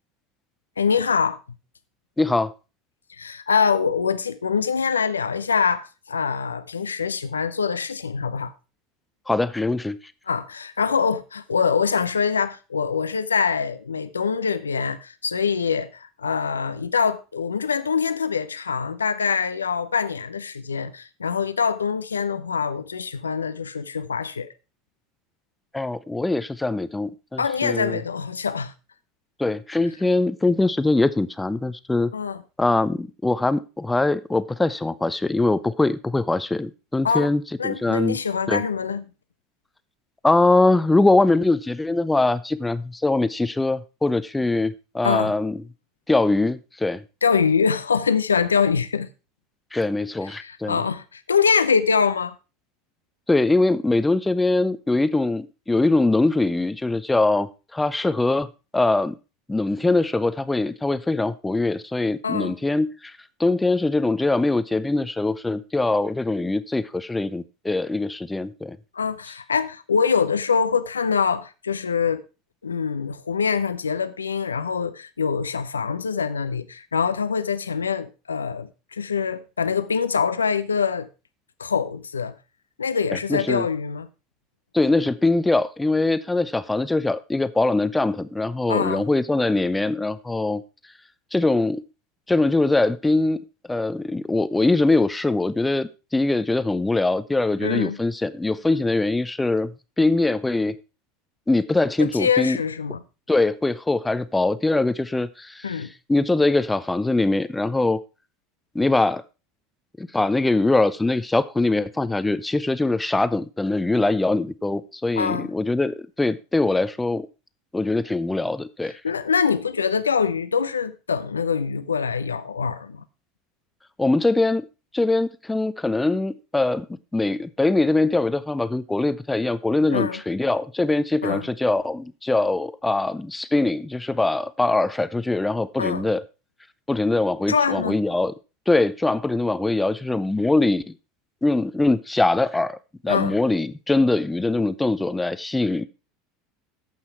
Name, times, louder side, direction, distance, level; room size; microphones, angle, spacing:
voice 1, 0.8-1.4 3.2-8.5 10.3-24.5 27.4-28.7 32.1-32.4 37.0-37.3 37.6-39.0 45.0-45.3 47.2-49.1 50.4-52.3 62.2-62.6 68.9-72.2 72.6-81.1 81.6-82.3 82.8-84.1 88.7-89.0 97.6-98.0 102.0-103.0 105.6-105.9 115.2-115.5 119.0-123.0 129.9-130.2 131.2-131.4 135.8-136.1 137.5-138.0 143.1-143.4, left 6 dB, 90° left, 0.6 m, -24 dB
voice 2, 2.2-2.5 9.3-10.0 25.7-28.0 29.4-32.1 32.6-38.2 38.5-38.6 40.2-45.6 46.1-47.0 49.7-50.8 53.3-58.5 58.7-59.2 59.5-68.8 83.1-83.7 84.7-90.6 91.3-91.8 92.3-93.4 93.7-99.7 100.0-100.8 101.5-102.6 103.3-108.0 108.7-109.2 110.0-117.3 117.7-119.0 124.0-124.7 124.9-136.2 136.9-138.3 138.7-140.9 141.4-142.8 143.0-145.8, left 2 dB, 10° left, 0.7 m, -22 dB
14.5 x 5.7 x 4.5 m
hypercardioid pair, 80°, 0 cm